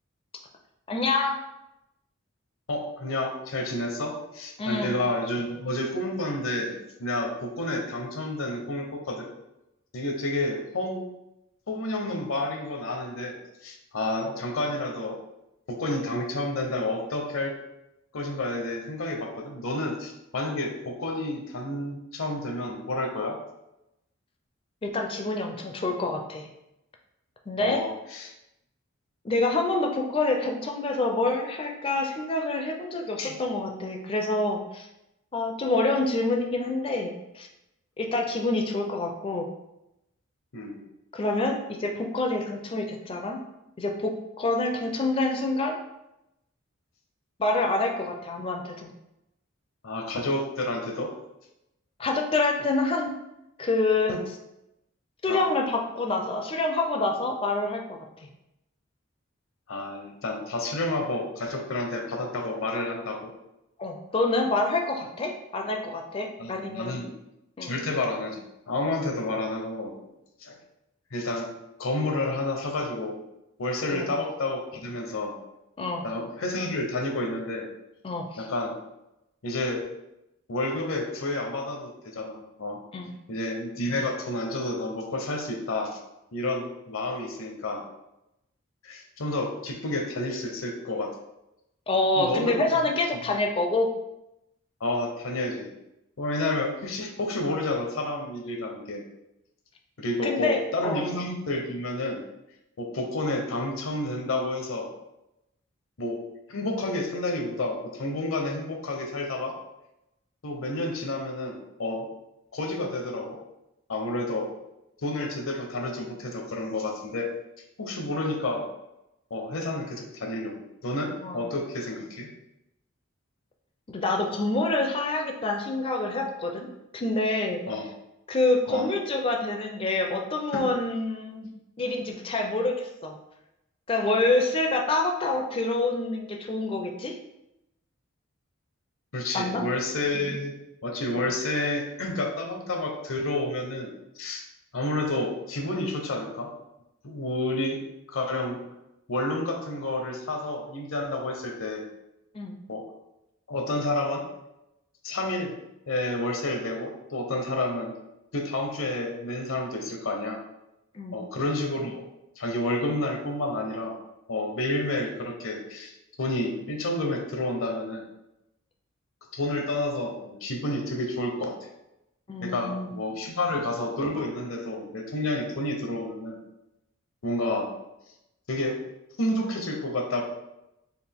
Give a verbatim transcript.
안녕. 어, 안녕. 잘 지냈어? 아니, 응, 내가 요즘 어제 꿈을 꿨는데, 내가 복권에 당첨되는 꿈을 꿨거든? 이게 되게 소, 소문없는 말인 건 아는데, 아, 잠깐이라도 복권이 당첨된다면 어떻게 할 것인가에 대해 생각해 봤거든? 너는 만약에 복권이 당첨되면 뭘 할 거야? 일단 기분이 엄청 좋을 것 같아. 근데 어, 내가 한 번도 복권에 당첨돼서 뭘 할까 생각을 해본 적이 없었던 것 같아. 그래서 아, 좀 어려운 질문이긴 한데 일단 기분이 좋을 것 같고 음, 그러면 이제 복권이 당첨이 됐잖아. 이제 복권을 당첨된 순간 말을 안 할 것 같아, 아무한테도. 아, 가족들한테도? 가족들한테는 한 그 아, 수령을 받고 나서 수령하고 나서 말을 할 것 같아. 아, 일단 다 수령하고 가족들한테 받았다고 말을 한다고? 어, 너는 말할 것 같아? 안 할 것 같아? 나는, 아니면 나는 응. 절대 말 안 하지. 아무한테도 말 안 하고, 일단 건물을 하나 사가지고 월세를 응. 따박따박 받으면서 어. 나 회사를 다니고 있는데 어. 약간 이제 월급에 구애 안 받아도 되잖아. 어. 응. 이제 니네가 돈 안 줘도 난 먹고 살 수 있다. 이런 마음이 있으니까 좀 더 기쁘게 다닐 수 있을 것 같아. 어, 근데 너는, 회사는 계속 다닐 거고? 아, 다녀야지. 어, 왜냐면 혹시, 혹시 모르잖아. 사람 일이라는 게. 그리고 뭐 근데, 다른 어, 영상들 보면은 뭐 복권에 당첨된다고 해서 뭐 행복하게 산다기보다 뭐 당분간은 행복하게 살다가 또 몇 년 지나면은 어 거지가 되더라고. 아무래도 돈을 제대로 다루지 못해서 그런 것 같은데 혹시 모르니까 어 회사는 계속 다니려고. 너는 어, 어떻게 생각해? 나도 건물을 사야겠다는 생각을 해봤거든? 근데 어, 그 어, 건물주가 되는 게 어떤 일인지 잘 모르겠어. 그러니까 월세가 따박따박 들어오는 게 좋은 거겠지? 그렇지. 맞나? 월세, 마치 월세가 따박따박 들어오면은 아무래도 기분이 좋지 않을까? 우리 가령 원룸 같은 거를 사서 임대한다고 했을 때 응. 뭐 어떤 사람은 삼 일에 월세를 내고 또 어떤 사람은 그 다음 주에 낸 사람도 있을 거 아니야. 어, 응. 그런 식으로 자기 월급날뿐만 아니라 어, 매일매일 그렇게 돈이 일정 금액 들어온다면은 그 돈을 떠나서 어, 기분이 되게 좋을 것 같아. 내가 음, 뭐 휴가를 가서 놀고 있는데도 내 통장에 돈이 들어오면은 뭔가 되게 풍족해질 것 같다.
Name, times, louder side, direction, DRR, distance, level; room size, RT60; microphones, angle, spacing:
voice 1, 0.9-1.4 4.6-4.9 24.8-26.5 27.5-27.8 29.2-34.9 35.3-37.5 38.0-39.5 41.1-43.4 43.8-45.8 47.4-48.9 52.0-53.1 53.6-54.1 55.2-58.3 63.8-67.0 67.6-67.7 73.9-74.1 75.8-76.0 78.0-78.5 82.9-83.1 91.9-93.9 100.2-101.1 121.2-121.5 123.9-127.6 128.3-131.5 131.8-133.2 133.9-137.2 139.3-139.6 152.3-152.6 160.9-161.2 172.3-173.0, left 2 dB, 25° left, 3 dB, 0.4 m, -27 dB
voice 2, 2.7-9.3 9.9-11.1 11.7-13.4 13.6-15.2 15.7-17.5 18.1-23.4 27.6-28.3 33.2-33.4 40.5-40.8 49.8-51.1 54.1-54.2 55.3-55.5 59.7-63.3 66.4-67.1 67.6-70.0 70.4-70.6 71.1-71.5 71.8-73.3 73.6-75.4 76.0-77.7 78.4-78.8 79.4-79.8 80.5-82.8 83.3-86.0 86.3-87.8 88.8-91.1 92.2-92.6 94.8-95.7 96.2-99.0 100.0-102.2 102.8-104.9 106.0-106.2 106.5-109.5 110.4-112.1 112.5-113.4 113.9-114.5 115.0-117.3 117.8-118.7 119.3-122.3 127.7-127.9 128.7-128.9 130.5-130.6 139.1-140.5 140.8-144.4 144.7-146.5 147.0-147.8 148.1-148.6 149.1-151.9 152.7-152.8 153.5-154.2 155.0-155.5 155.9-157.9 158.3-160.4 161.1-162.0 162.4-163.9 164.3-168.0 169.3-171.5 172.4-176.4 177.2-177.7 178.5-178.8 179.2-180.2, left 2 dB, 80° left, 2 dB, 0.7 m, -30 dB
4.1 x 2.4 x 3.5 m, 0.88 s
head